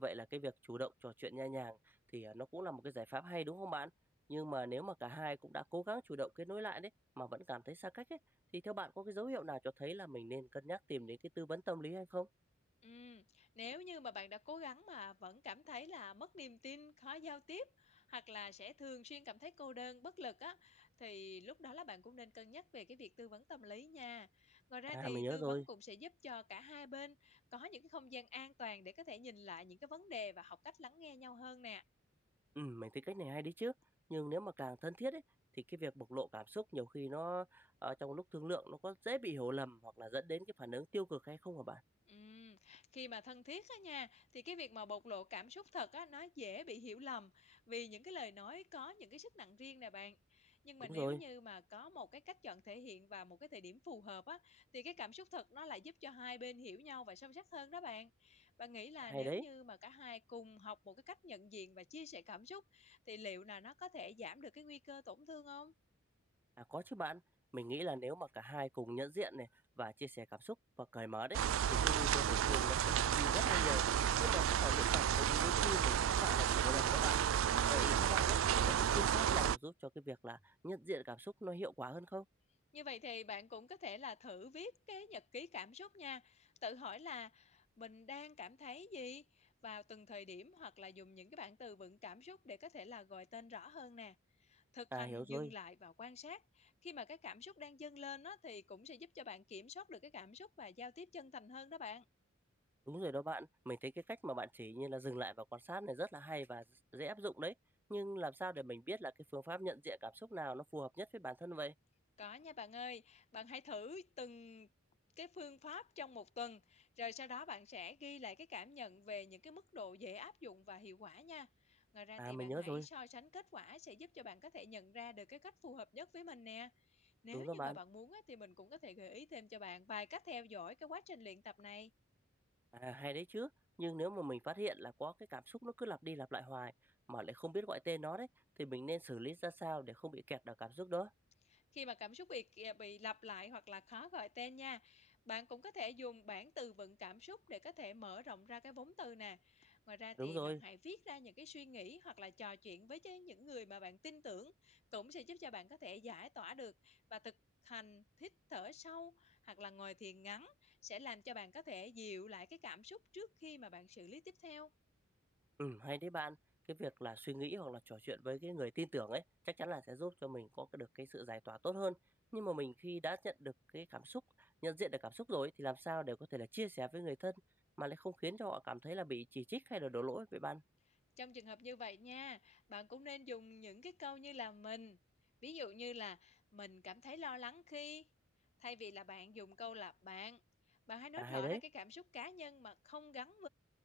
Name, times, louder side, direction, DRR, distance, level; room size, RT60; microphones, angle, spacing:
voice 1, 0.0-1.8 2.1-3.9 4.3-6.9 7.2-8.2 8.5-12.3 24.9-25.6 32.6-33.7 34.1-35.2 35.7-41.8 50.9-51.2 59.1-59.4 66.6-67.2 67.5-69.5 69.8-71.4 71.8-73.8 74.2-77.2 77.7-78.4 78.6-82.3 94.9-95.5 102.9-106.6 106.9-107.5 107.9-111.7 122.2-122.9 127.3-127.8 132.7-133.5 133.8-136.7 137.1-138.3 138.6-141.1 150.2-150.6 165.6-166.4 166.7-172.0 172.3-177.4 177.8-180.6 191.2-191.6, right 1 dB, 10° right, 0.8 m, -44 dB
voice 2, 12.8-31.8 42.1-65.7 82.7-94.2 94.4-102.0 112.2-114.7 115.2-126.7 127.0-131.9 141.5-157.4 157.6-164.7 181.2-185.0 185.4-188.1 188.6-190.4 190.7-193.5, left 5 dB, 30° left, 0.5 m, -49 dB
sound 1, 71.3-79.6, right 9 dB, 70° right, 0.4 m, -32 dB
open air
head